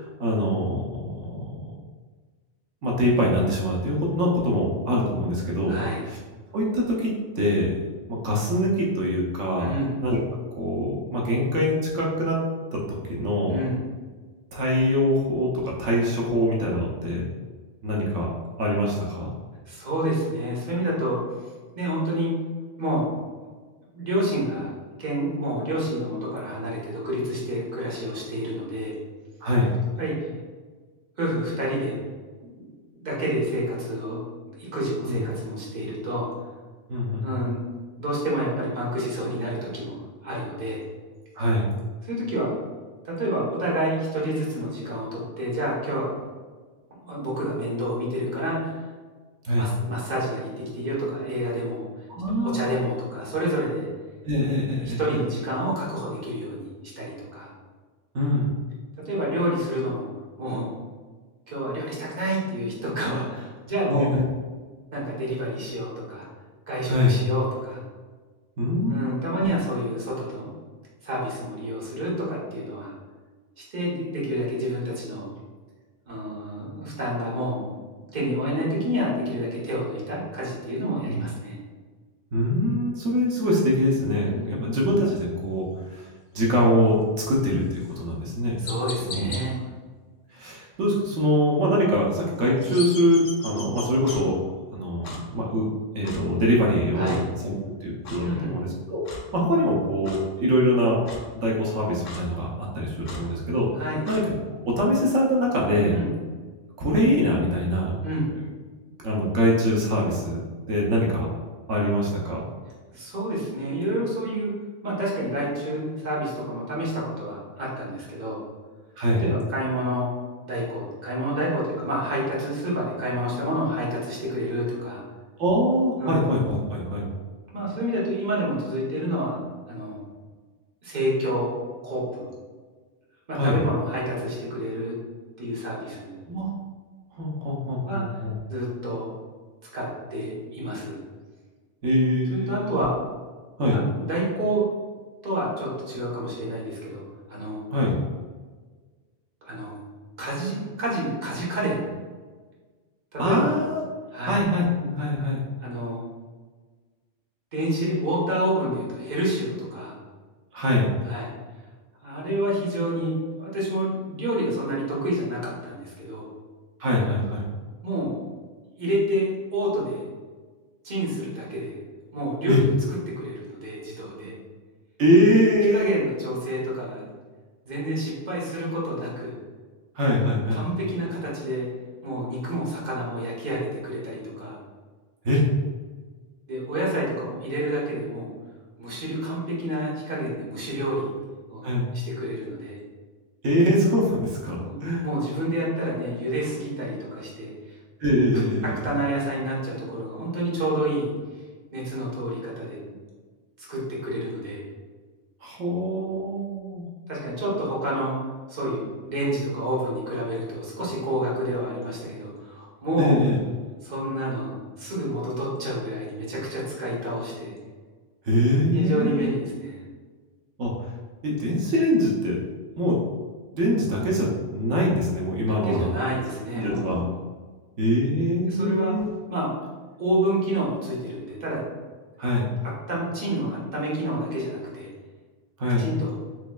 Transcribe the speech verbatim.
あの、ま、手一杯になってしまうというこのこともあると思うんですけど、はい。そういった時って、ま、ガス抜きというか、うん。何かこう、ま、限界に近くなった時のうん。対応法とか対処法みたいなのって何かありましたか？そうですね。そういう意味だと、ね、ほんとにもう両親がけんもう両親の元から離れて独立して暮らしをしているので、はい。やっぱり夫婦ふたりでだけで生活を育児も生うん。活もしていると、うん、ふんふん。うん、どうしてもやっぱりパンクしそうになる時もあるので、はい。そういう時は、例えばお互いひとりずつの時間を取って、じゃあ今日は、あ、僕が面倒を見てるから、マッはい。マッサージやり行ってきていいよとか、映画でも、ひとお茶でああ。もとか、それぞれでええええええええ。ひとりの時間を確保できるようにしたりとか。うん。例えば料理するのも、もう今日は料理したくないっていう日とかは、じゃあもう、なんかデリバリーしようとか、外はい。食しようとか、うーうん、たまにはん。そういう外のサービスも利用するとかっていうのはして、でできるだけ自分たちの、うーん、負担がもう手に負えない時にはできるだけ手を抜いた家事っていうのもやりますね。うーん、それすごい素敵ですね。やっぱ自分たちでこう、時間を作っているっていうことなんですね。そうですうん。ね。どうですか、その、ま、何かさっき外注する、あの、ま、それこそ、あの、ま、うえっと、デリバリーはい。をされるっていうことだったと思うんうん。ですけど、ま、他にもこう、色々な代行サービスみたいのがあったりすると思うんですけど、はい。何かお試しされた中で、うん。これいいなみたいな、うん。あの、外注サービスって何かありましたか？そうですね。色々そういう、ま、確かに外注サービスとかも試したことはあったんですけど、はい。例えば買い物代行買い物代行というか、ま、配達スーパーで買い物したものを配達してくれるとか、ああ、うん。はいはいはいはいはい。まあ、そういう意味だと今でも続いているのは、あの、生協コープ、ま、はい。食べ物を配達してくれるっていうサービスわ、はんはんはんはは、んはん。ずっと使っています。それとあとええ。は、はい。ま、代行とはちょっと違うかもしれないんですけど、あのはい。あの、家事家事家事家電。例えばああ、はい。はいはいはいはい。あの電子レウォーターオーブンでいうとヘルシオとか、はい。はい。あれは非常に私も料理がそんなに得意じゃなかったんですけど、はいはいはい。もう入れてオートでチンするだけで、もう料理をえ！作ってくれるので、自動で。焼き加ええ！減の調整とかが全然失敗することなく、はいはいはい。完璧な形で、もう肉も魚も焼き上げてくれたりとか。え！で、お野菜とかも入れるだけでもう、蒸し完璧な火加減で蒸し料理をはい。してくれるので。ええ、そうなんですか。そう、もう自分でやったらね、茹ですぎたりとかして、ええええくったくええええ。たな野菜になっちゃうところがほんとにちょうどいい熱の通り方で作ってくれるので。ほお。確かにちょっと他のそういうレンジとかオーブンに比べると少し高額ではありましたけど、ええもうええ。そんなのすぐ元取っちゃうぐらいにめちゃくちゃ使い倒してへ非常に便利え。ですね。あ、え、電子レンジって、もうレンジだけじゃないんですね、もう今だけじゃのないですね、やつは。もう。えで、それは、え。まあ、オーブン機能もついてるんで、ただ、はい。あっためチンのあっため機能だけじゃなくて、きはい。ちんと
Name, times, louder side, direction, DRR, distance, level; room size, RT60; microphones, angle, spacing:
voice 1, 0.0-1.6 2.8-5.8 6.1-6.2 6.5-7.7 8.1-9.7 10.0-10.2 10.6-12.4 12.7-12.8 13.1-13.6 14.5-17.2 17.8-18.3 18.6-19.3 29.4-29.7 35.0-35.2 36.9-37.4 41.4-41.7 49.4-49.7 52.1-52.8 54.2-55.2 58.1-58.6 63.8-64.2 66.9-67.2 68.6-69.5 81.0-81.2 82.3-86.1 86.3-87.0 87.3-88.6 89.0-89.3 90.3-94.4 94.7-95.7 95.9-99.0 99.3-101.0 101.3-103.7 104.1-104.2 104.7-105.9 106.8-107.9 109.0-110.4 110.7-111.3 111.7-112.4 119.0-119.2 125.4-127.1 133.3-133.6 136.3-136.5 137.1-138.4 141.8-142.8 143.6-143.8 147.7-147.9 153.2-153.8 154.2-155.5 160.5-160.9 166.8-167.5 172.5-172.6 175.0-175.9 179.9-180.6 185.2-185.5 191.6-191.9 193.4-195.1 198.0-198.8 205.4-206.8 213.0-213.4 218.3-219.3 220.6-220.9 221.2-222.4 222.8-223.0 223.5-225.9 226.5-227.0 227.8-229.1 232.2-232.5 235.6-235.9, equal, 80° right, -3 dB, 1.1 m, -23 dB
voice 2, 5.7-6.0 9.6-10.0 13.5-13.8 19.7-21.2 21.7-22.3 22.8-23.1 23.9-24.7 25.0-28.9 30.0-30.3 31.2-32.0 32.4-32.6 32.9-34.2 34.6-36.3 37.2-37.6 38.0-40.0 40.2-40.8 42.0-42.5 43.0-46.1 47.0-48.8 49.6-51.8 52.4-53.9 54.7-57.5 59.0-60.1 60.4-60.7 61.5-64.1 64.9-66.3 66.7-67.8 68.9-70.5 71.0-72.9 73.6-75.3 76.1-81.6 84.3-84.6 88.6-89.6 97.0-97.2 98.2-98.6 103.7-104.0 105.9-106.1 108.0-108.3 112.9-114.5 114.8-118.4 119.2-120.1 120.5-125.0 126.0-126.2 127.5-129.4 129.7-130.0 130.8-131.5 131.8-132.3 133.3-134.9 135.4-136.2 137.8-138.2 138.5-139.1 139.7-141.0 142.3-142.9 143.7-144.6 145.2-147.0 147.3-147.6 149.4-149.8 150.2-151.9 153.1-153.5 154.1-154.4 155.6-156.1 157.5-159.9 161.0-161.3 162.0-166.3 167.8-168.2 168.8-170.1 170.8-171.8 172.1-172.7 173.2-174.4 175.7-177.0 177.6-179.4 180.5-181.7 182.0-184.6 186.5-188.3 188.8-191.1 191.5-192.8 194.7-197.8 198.6-201.1 201.7-202.8 203.6-204.6 207.1-208.2 208.5-213.2 213.8-217.5 218.7-219.8 225.6-226.9 228.5-228.9 229.3-229.5 230.0-231.6 232.9-234.9 235.8-236.1, right 1 dB, 40° right, -6 dB, 1.1 m, -28 dB
Chirp tweet, 87.7-87.9 88.6-89.4 92.4-94.2, left 3 dB, 55° left, 0.6 m, -35 dB
Clock, 94.0-94.2 95.0-95.2 96.0-96.2 97.0-97.2 98.1-98.2 99.1-99.2 100.0-100.2 101.0-101.2 102.0-102.2 103.0-103.2 104.1-104.2, left 2 dB, 85° left, 1.0 m, -39 dB
4.5 x 3.0 x 2.3 m, 1.4 s
omnidirectional pair, 1.2 m